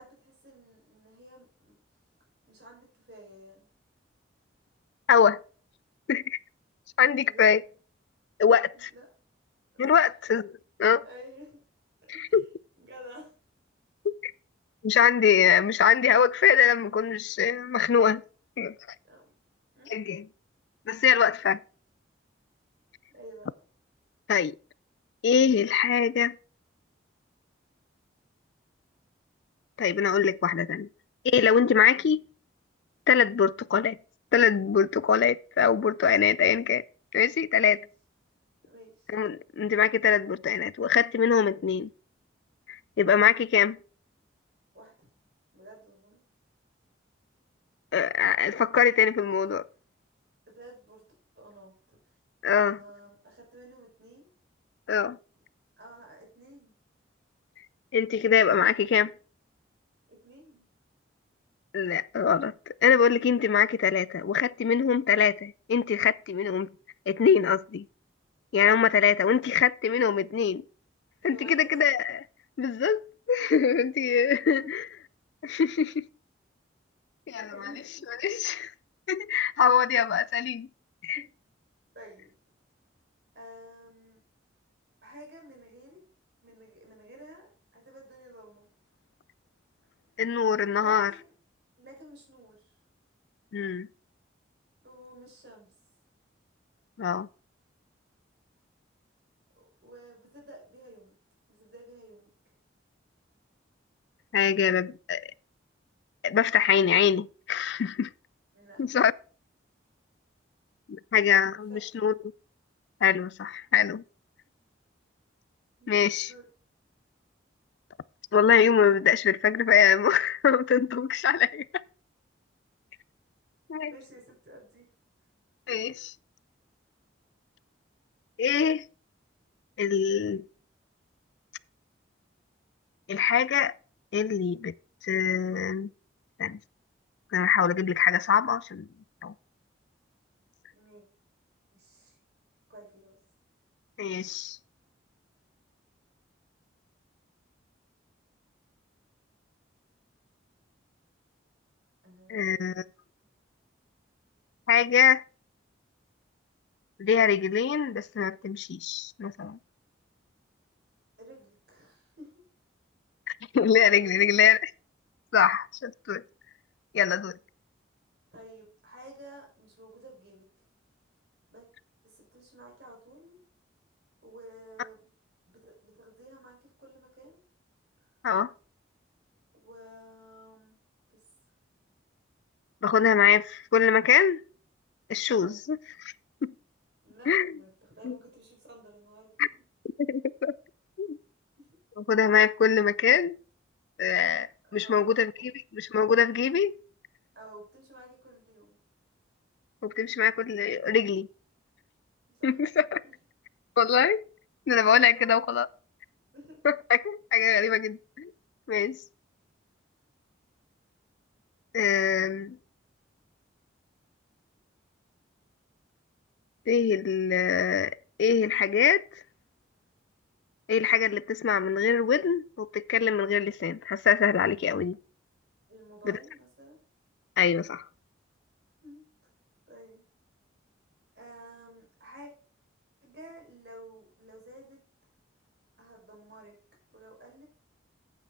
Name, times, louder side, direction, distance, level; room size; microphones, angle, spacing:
voice 1, 0.0-1.7 2.4-3.7 7.2-7.7 8.7-9.1 9.7-10.1 11.0-11.6 12.1-12.4 12.8-13.3 19.1-19.3 19.7-20.1 23.1-23.5 31.8-32.1 37.5-37.9 38.6-39.1 44.7-45.1 45.5-46.2 50.5-52.1 52.5-54.3 55.8-56.7 60.1-60.7 71.3-71.8 74.6-74.7 75.6-75.7 77.5-78.0 81.1-81.2 81.9-82.4 83.3-84.2 85.0-86.0 86.4-88.7 90.7-91.3 91.8-92.7 94.8-95.7 99.5-101.1 101.5-102.3 108.5-108.8 111.7-112.1 115.8-116.0 116.2-116.5 123.9-124.9 140.3-140.4 140.7-141.0 141.7-142.2 142.7-143.2 152.0-152.8 161.2-162.4 163.9-164.3 168.3-170.4 171.5-171.7 172.0-173.4 174.2-175.0 175.5-177.4 179.5-180.7 181.1-181.2 185.3-185.6 187.0-189.4 191.6-191.8 194.6-195.1 197.3-198.8 202.3-202.6 203.0-203.1 205.1-205.4 206.3-206.6 225.7-226.8 228.8-229.0 229.7-230.0 231.1-232.3 233.0-234.8 235.8-236.5 236.9-237.5, equal, 60° right, 4.7 m, -51 dB
voice 2, 5.1-5.4 6.1-6.4 7.0-7.6 8.4-8.9 9.8-10.5 10.8-11.0 12.2-12.4 14.0-14.3 14.8-18.2 18.6-18.7 19.9-20.2 20.9-21.6 24.3-24.5 25.2-26.4 29.8-30.9 31.2-32.2 33.1-34.0 34.3-36.8 37.1-37.8 39.1-41.9 42.7-43.8 47.9-49.6 52.4-52.8 54.9-55.2 57.9-59.1 61.7-66.7 67.1-67.9 68.5-70.6 71.2-72.1 72.6-74.8 75.4-76.0 77.3-77.5 78.2-78.7 79.1-80.7 81.0-81.2 90.2-91.1 93.5-93.9 97.0-97.3 104.3-105.3 106.2-108.1 108.8-109.1 110.9-112.1 113.0-114.0 115.9-116.3 118.3-121.6 123.7-123.9 125.7-126.1 128.4-128.8 129.8-130.5 133.1-133.7 134.1-134.7 135.0-135.9 136.4-136.6 137.3-138.9 139.2-139.3 144.0-144.6 152.3-152.7 154.7-155.2 157.0-159.6 163.5-164.7 165.3-166.2 166.9-167.4 178.2-178.5 182.8-184.4 185.1-185.8 186.4-186.5 187.3-187.5 188.0-188.2 189.4-189.5 190.1-190.5 191.0-191.2 192.0-193.4 194.0-194.5 194.7-196.7 199.8-201.3 202.4-203.0 203.8-204.2 204.7-205.7 206.6-208.3 208.7-209.0 211.7-212.6 216.7-217.9 218.2-219.1 220.7-225.0 226.1-226.2 227.4-227.8, left 8 dB, 65° left, 0.3 m, -23 dB
8.6 x 8.5 x 4.2 m
head